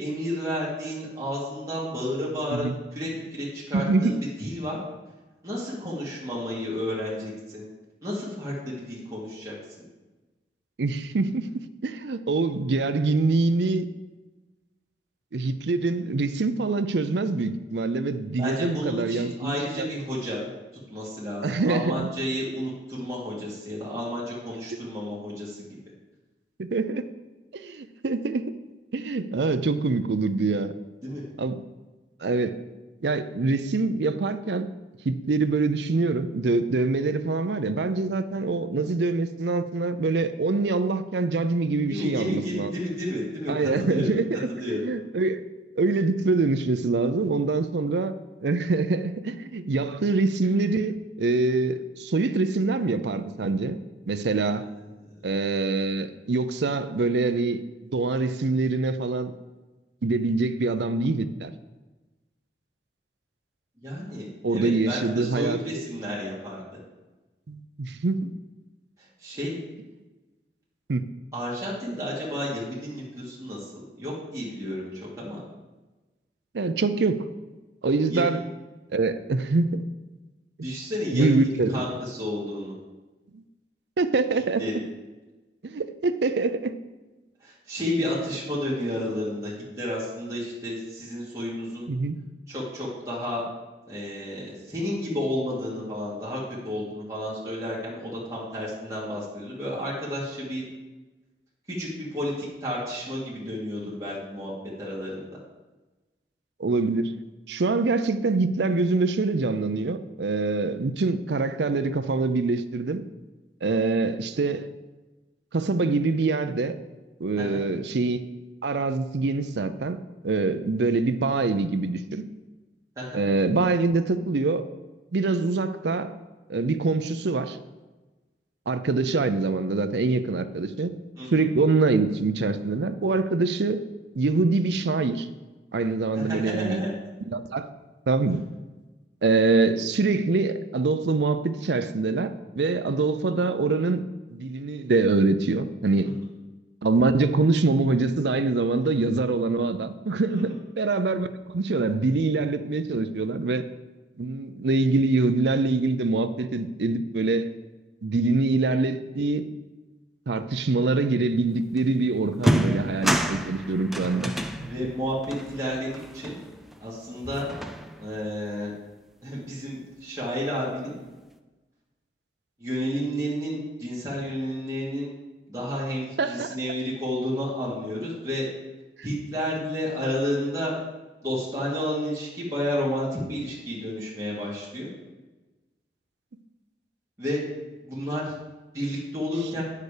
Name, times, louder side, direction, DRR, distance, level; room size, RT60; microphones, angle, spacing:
voice 1, 0.0-2.7 2.9-4.8 5.4-7.7 8.0-9.6 18.4-20.4 20.9-25.8 31.0-31.2 41.9-44.1 44.6-44.9 54.8-54.9 63.8-66.6 69.2-69.6 71.3-75.4 78.1-78.2 80.6-81.4 81.7-82.7 84.6-84.7 87.4-91.9 92.5-93.4 93.9-100.6 101.7-104.5 104.8-105.3 117.4-117.6 123.0-123.2 131.2-131.5 136.1-136.9 146.0-146.1 148.8-148.9 150.3-150.4 164.6-166.3 166.8-167.5 168.0-168.7 169.2-171.0 172.6-175.1 175.5-178.5 179.0-180.8 181.2-184.9 187.2-187.4 187.8-188.3 188.7-189.6, equal, 20° right, -7 dB, 2.1 m, -31 dB
voice 2, 3.7-4.2 10.8-13.9 15.3-19.9 21.4-22.1 26.6-27.1 27.5-28.5 28.9-30.7 31.4-31.6 32.2-32.5 33.0-34.7 35.1-42.7 43.5-45.4 45.8-48.1 48.4-53.8 54.1-54.6 55.2-57.6 57.9-59.3 60.0-61.5 64.4-65.9 67.5-68.3 70.9-71.0 76.5-77.2 77.8-78.4 78.9-79.8 81.1-81.7 84.0-84.6 85.6-86.8 91.9-92.2 106.6-107.1 107.5-113.0 113.6-114.7 115.5-116.8 117.2-118.2 118.6-120.0 120.2-122.2 123.1-124.6 125.1-126.2 126.5-127.6 128.7-130.9 131.3-133.8 134.2-135.3 135.7-136.8 137.3-137.7 138.1-138.4 139.2-144.0 144.3-146.1 146.8-153.6 154.2-157.5 158.0-159.5 160.3-164.3 164.6-164.7 176.2-176.5, right 3 dB, 75° right, 11 dB, 0.5 m, -24 dB
sound 1, 161.8-161.9 162.3-166.9 167.2-168.2, equal, ahead, 0.4 m, -29 dB
9.5 x 6.6 x 5.0 m, 1.2 s
head